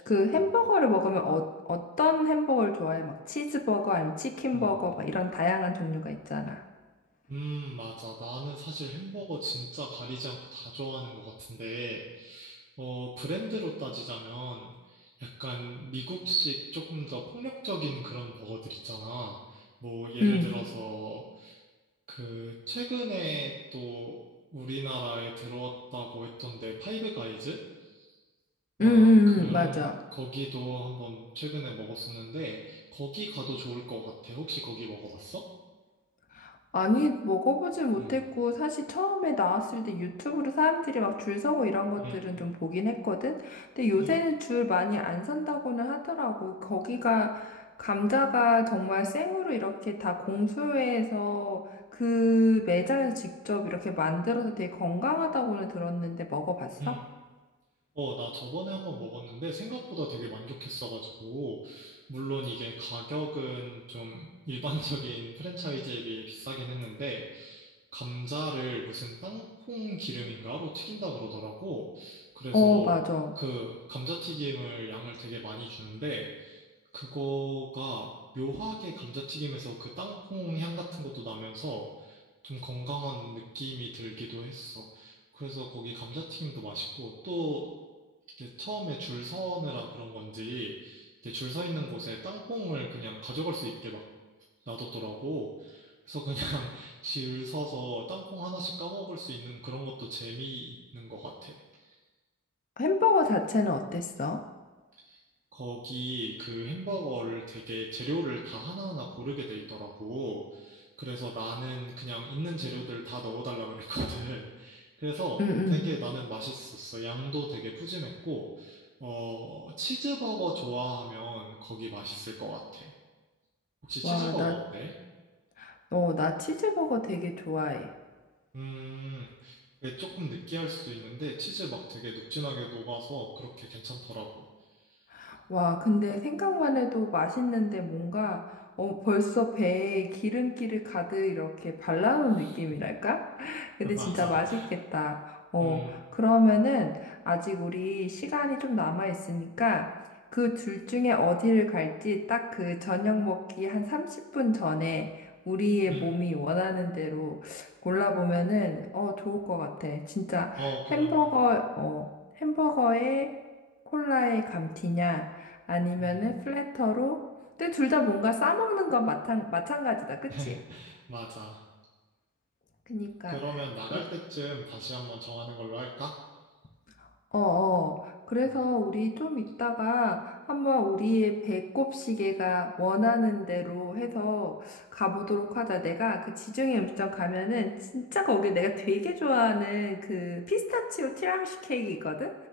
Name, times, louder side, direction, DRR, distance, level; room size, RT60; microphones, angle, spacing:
voice 1, 0.1-6.6 20.2-20.5 28.8-29.9 36.3-51.6 51.9-56.9 72.5-73.3 102.8-104.4 115.4-115.8 124.0-124.5 125.6-127.9 135.1-138.4 138.8-149.9 150.3-162.1 162.4-163.3 163.9-167.2 167.6-170.6 172.9-173.4 173.9-174.0 177.3-192.3, left 3 dB, 40° left, 5 dB, 0.6 m, -28 dB
voice 2, 7.3-21.6 22.1-24.2 24.5-28.1 28.8-29.8 30.1-35.4 38.0-38.2 42.0-42.2 44.0-44.2 56.8-57.0 58.0-73.0 73.3-76.6 76.9-87.7 88.4-94.0 94.7-101.9 105.0-105.2 105.5-115.4 115.7-122.9 123.8-124.9 128.5-134.4 134.9-135.0 142.4-142.6 143.8-144.7 145.6-145.9 155.9-156.1 160.6-161.3 166.0-166.2 170.3-171.6 173.3-176.1, right 1 dB, 40° right, -2 dB, 0.9 m, -37 dB
18.5 x 6.5 x 2.5 m, 1.3 s
head